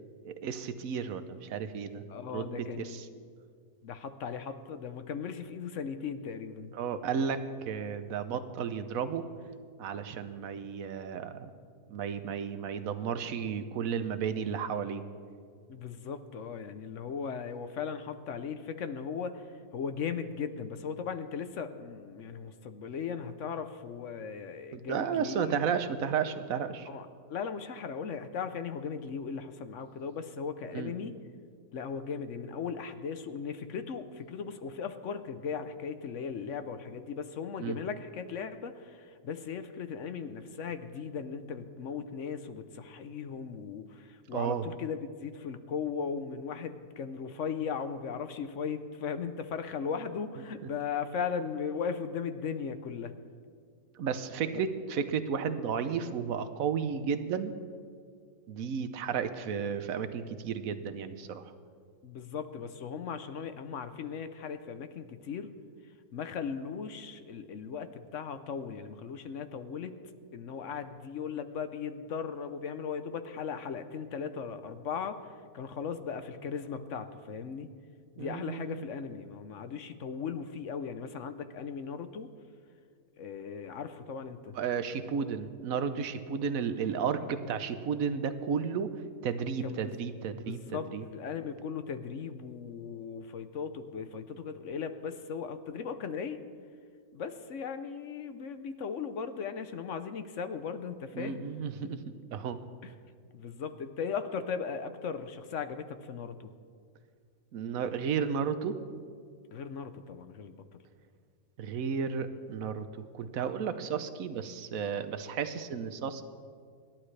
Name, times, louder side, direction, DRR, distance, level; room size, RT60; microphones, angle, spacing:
voice 1, 0.2-2.0 2.3-3.0 6.7-9.3 9.8-11.5 11.9-15.0 24.7-26.9 30.7-30.9 37.6-37.8 44.3-44.7 53.9-57.5 58.5-61.5 78.2-78.8 84.5-88.9 89.2-90.6 90.9-91.0 101.1-102.6 107.5-108.8 111.6-112.9 113.1-116.2, right 7 dB, 70° right, 10 dB, 1.2 m, -33 dB
voice 2, 2.1-3.3 3.8-6.7 15.7-19.5 19.7-25.8 26.9-31.1 31.7-53.1 54.5-54.7 62.0-65.5 66.1-70.0 70.3-77.7 78.2-82.3 83.2-84.6 89.6-90.0 90.3-96.4 97.1-101.4 101.8-101.9 102.8-102.9 103.3-106.5 109.5-110.6, left 6 dB, 60° left, 10 dB, 1.0 m, -37 dB
26.0 x 12.0 x 3.3 m, 2.1 s
omnidirectional pair, 1.6 m